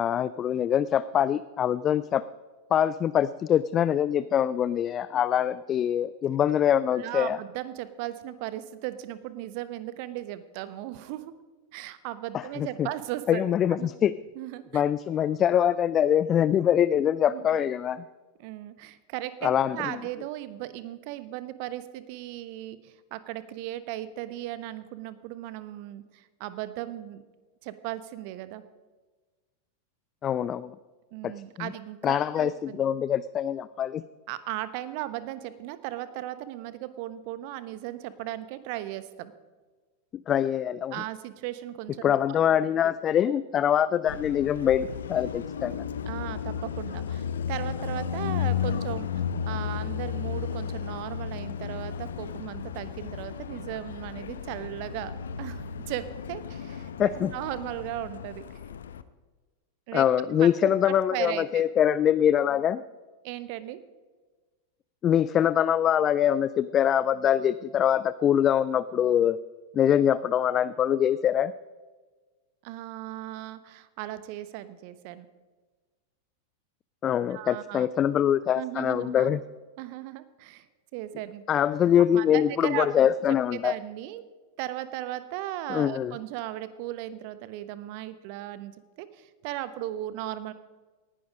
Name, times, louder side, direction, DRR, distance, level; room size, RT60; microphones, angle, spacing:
voice 1, 0.0-2.2 2.7-7.4 12.3-12.9 13.3-14.1 14.7-18.0 19.4-20.0 30.2-30.8 31.2-31.3 31.6-31.7 32.0-34.0 40.3-41.0 42.0-45.8 57.0-57.3 59.9-62.8 65.0-69.4 69.7-71.5 77.0-79.4 81.5-83.7 85.7-86.1, left 9 dB, 30° left, 16 dB, 0.4 m, -24 dB
voice 2, 6.9-11.3 11.7-13.4 13.8-13.9 14.3-14.8 17.3-17.4 18.4-27.2 27.6-28.6 31.1-32.8 34.3-39.3 40.9-42.2 46.1-55.1 55.4-56.9 57.1-58.4 59.9-60.5 60.9-61.6 63.2-63.8 72.6-75.3 77.3-77.9 78.6-79.4 79.8-80.7 80.9-81.4 82.1-83.1 83.6-84.2 84.6-90.5, right 14 dB, 45° right, 14 dB, 1.0 m, -37 dB
Car passing by, 44.1-59.0, left 8 dB, 65° left, 0.8 m, -34 dB
18.5 x 11.5 x 5.2 m, 1.3 s
figure-of-eight pair, 90°, 0 cm